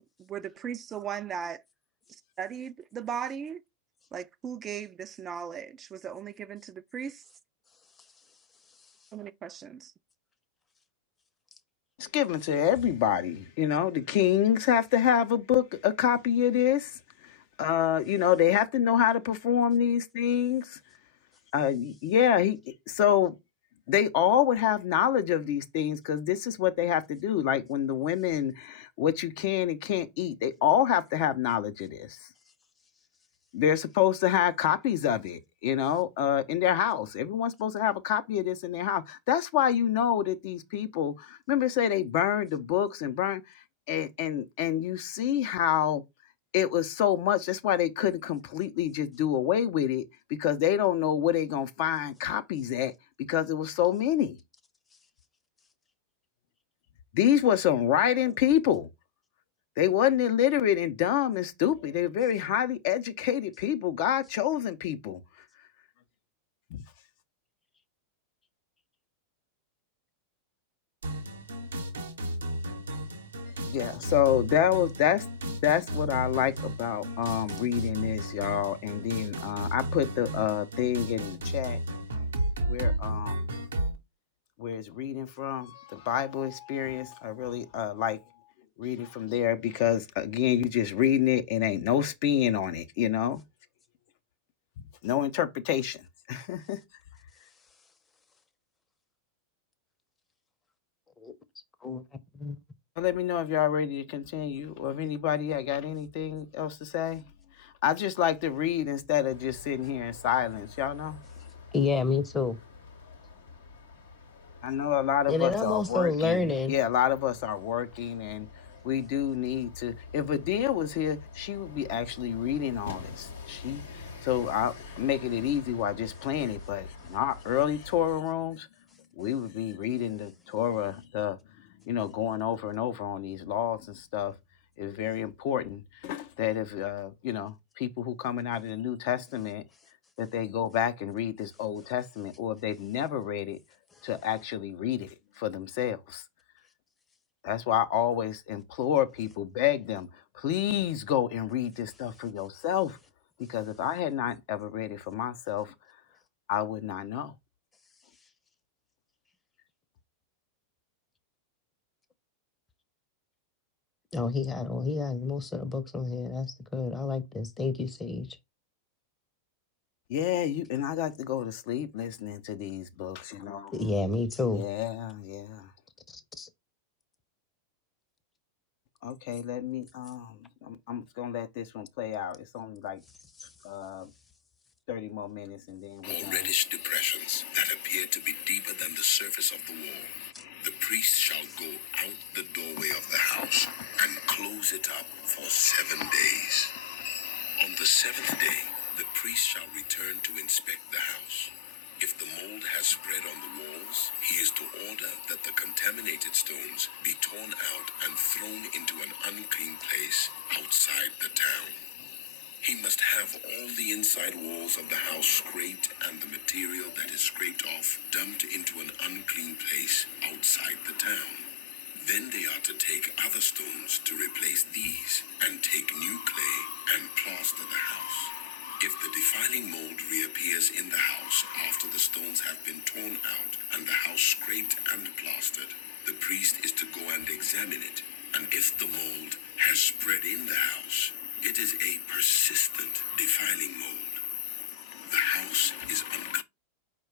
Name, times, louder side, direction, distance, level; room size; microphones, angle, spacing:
voice 1, 0.0-1.6 2.1-3.6 4.1-7.2 9.1-9.9, right 8 dB, 30° right, 0.3 m, -38 dB
voice 2, 12.0-21.0 21.5-23.3 23.9-32.3 33.5-52.9 53.2-54.4 57.1-58.9 59.8-65.7 66.7-66.8 73.7-81.8 82.7-83.5 84.6-88.5 88.8-93.4 95.0-96.8 103.0-111.2 114.6-128.7 129.2-134.4 134.8-139.6 140.2-143.6 144.0-146.3 147.4-153.0 153.4-156.0 156.5-157.3 170.1-173.8 174.5-175.7 179.0-183.0 183.6-184.1 184.9-246.4, left 10 dB, 60° left, 0.5 m, -28 dB
sound 1, 71.0-83.9, right 1 dB, 85° right, 0.7 m, -33 dB
sound 2, 109.3-128.2, left 4 dB, 75° left, 0.8 m, -46 dB
voice 3, 111.7-112.6 115.3-116.7 164.1-168.3 173.7-174.7 176.1-176.5 190.3-190.4, left 4 dB, 20° left, 0.6 m, -29 dB
4.7 x 2.2 x 4.4 m
hypercardioid pair, 95°, 0 cm